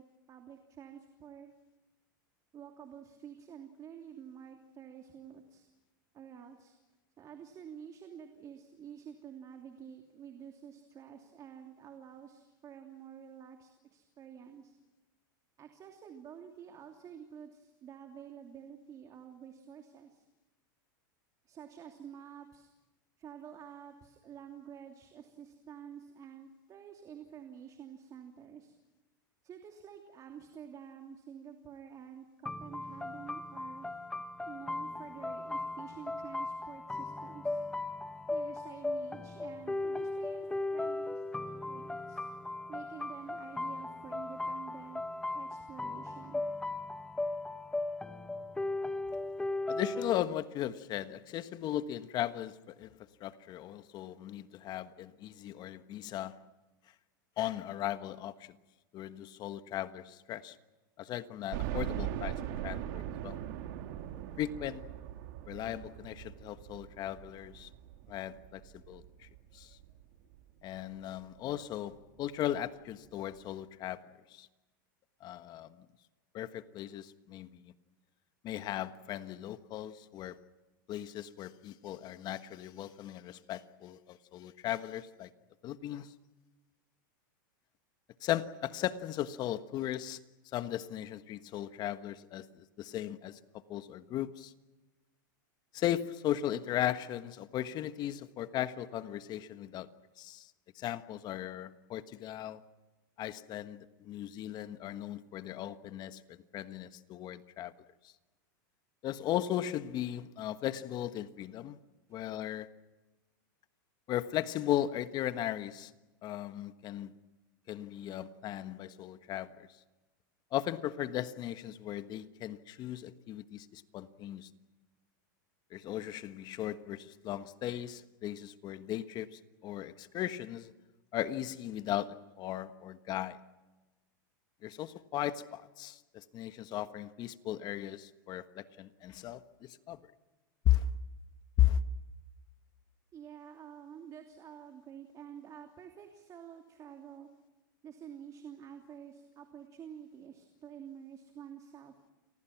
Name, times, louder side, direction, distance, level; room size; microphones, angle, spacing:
voice 1, 0.0-1.5 2.5-5.7 6.1-6.8 7.2-14.8 15.6-20.2 21.4-22.7 23.2-28.8 29.4-33.9 34.5-37.6 38.3-41.2 41.7-42.3 42.7-45.0 45.3-46.4 143.1-147.3 147.8-151.9, right 8 dB, 30° right, 2.9 m, -49 dB
sound 1, 32.5-50.2, left 2 dB, 5° left, 1.3 m, -37 dB
voice 2, 49.7-56.3 57.4-58.5 58.9-60.5 61.0-63.4 64.4-64.8 65.5-67.7 68.1-69.0 69.5-69.8 70.6-74.0 74.3-74.5 75.2-75.8 76.3-77.7 78.4-80.4 80.9-85.3 85.6-86.1 88.2-90.2 90.5-93.4 93.7-94.5 95.7-99.9 100.2-100.5 100.8-102.6 103.2-107.7 109.0-111.8 112.1-112.7 114.1-115.9 116.2-117.1 117.7-119.7 120.5-124.5 125.7-130.7 131.1-133.4 134.6-140.0 140.6-140.9 141.6-141.8, left 12 dB, 40° left, 1.4 m, -36 dB
sound 2, 61.5-70.4 70.9-71.0 71.4-71.5 72.7-72.8 73.0-73.1, right 12 dB, 60° right, 2.7 m, -40 dB
29.5 x 24.5 x 6.0 m
hypercardioid pair, 120°, 11 cm